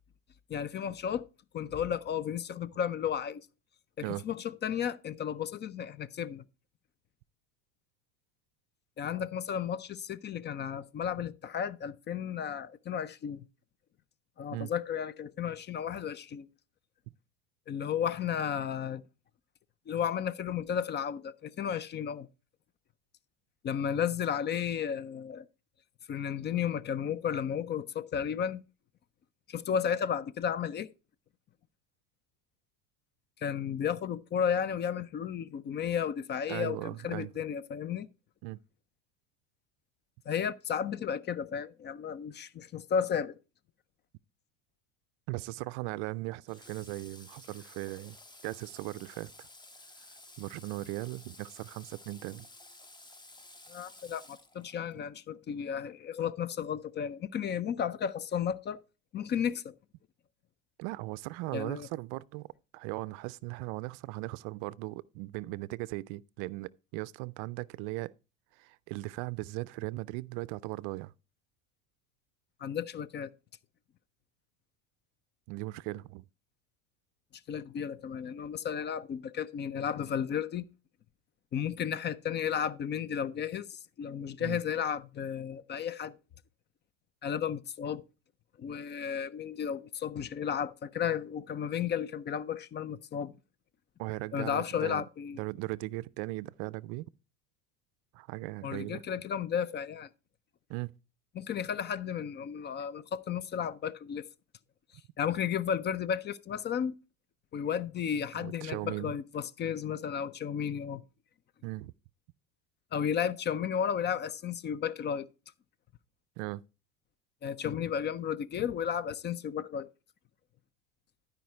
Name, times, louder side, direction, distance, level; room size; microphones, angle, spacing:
voice 1, 0.5-1.3 1.5-3.4 4.0-6.4 9.0-13.4 14.4-16.5 17.7-19.0 19.9-22.3 23.6-25.5 26.1-28.6 29.5-30.9 33.4-38.1 40.3-43.4 53.7-58.8 59.1-59.7 61.5-61.9 72.6-73.3 77.5-80.6 81.5-86.2 87.2-88.0 88.6-93.3 94.3-95.4 98.6-100.1 101.4-104.3 105.2-106.9 107.5-111.0 112.9-115.3 117.4-119.9, left 8 dB, 30° left, 0.4 m, -33 dB
voice 2, 36.5-37.3 38.4-38.6 45.3-48.2 48.4-49.5 50.4-52.5 60.8-62.5 62.7-68.1 68.6-71.1 75.5-76.2 84.4-84.6 94.0-95.0 95.4-97.1 98.1-99.0 100.7-100.9 108.4-109.2 111.6-111.9 116.4-116.6, right 20 dB, 60° right, 0.5 m, -38 dB
Water / Water tap faucet, 46.5-55.0, left 2 dB, 10° left, 1.0 m, -53 dB
12.0 x 5.1 x 4.4 m
supercardioid pair, 100°, 39 cm